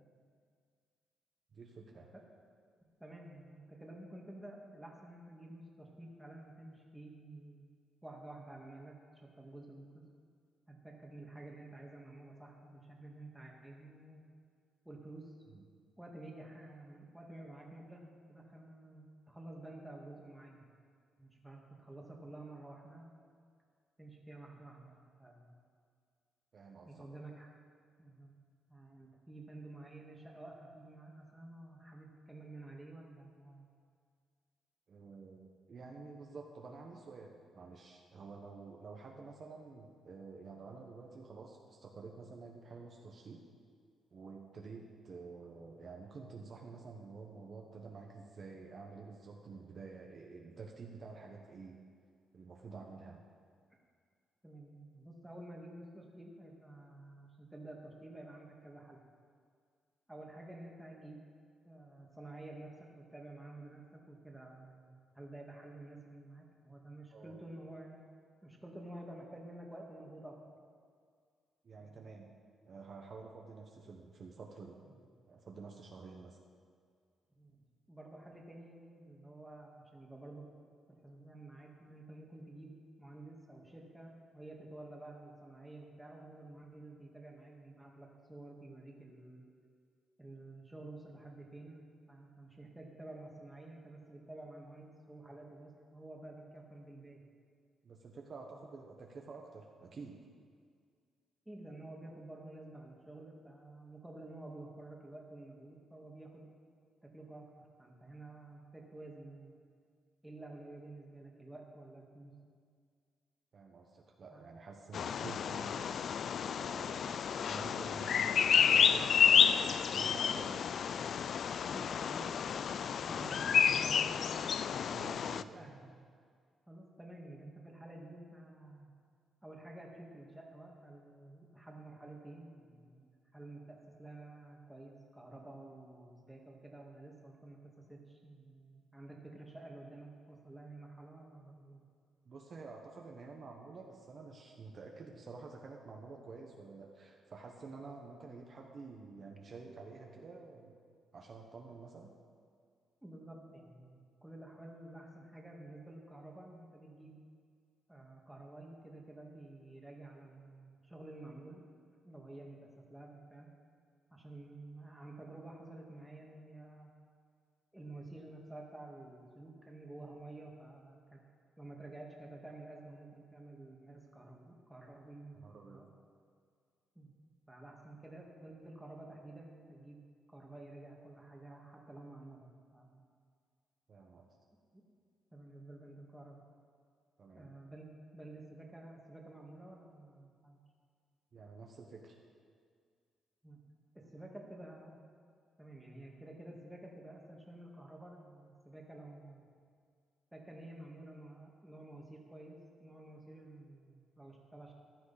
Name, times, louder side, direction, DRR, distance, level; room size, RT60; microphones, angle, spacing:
voice 1, 1.5-2.1 15.5-15.6 26.5-27.1 34.9-43.4 44.1-51.8 52.3-53.2 67.1-67.4 71.6-72.3 72.6-74.8 75.3-76.4 97.8-100.2 113.5-116.1 116.6-120.8 124.9-125.6 142.2-150.7 151.1-152.1 175.4-175.8 183.9-184.3 187.2-187.5 191.3-192.2, right 4 dB, 45° right, 0 dB, 1.3 m, -50 dB
voice 2, 3.0-7.6 8.0-10.1 10.7-14.2 14.9-15.3 16.0-20.7 21.2-23.2 24.0-25.6 26.9-27.5 28.0-28.3 28.7-33.7 53.7-53.8 54.4-59.0 60.1-61.3 61.6-68.2 68.4-70.6 71.7-72.0 74.8-75.1 77.4-77.6 77.9-80.5 80.9-89.5 90.2-97.2 98.5-98.6 101.5-106.5 107.0-109.5 110.2-112.3 114.3-114.5 121.6-124.5 125.5-126.0 126.7-128.9 129.4-141.8 153.0-157.2 157.9-161.6 162.0-163.5 164.1-167.0 167.7-171.2 171.6-175.9 177.0-177.2 177.5-180.0 180.3-183.1 184.7-184.8 185.3-186.4 187.3-190.6 193.4-193.6 193.9-195.1 195.6-199.5 200.3-204.7, right 2 dB, 5° right, -1 dB, 2.0 m, -51 dB
Bird vocalization bird call bird song, 114.9-125.4, left 7 dB, 55° left, 0.3 m, -30 dB
15.0 x 11.5 x 4.2 m, 2.1 s
cardioid pair, 110°, 0 cm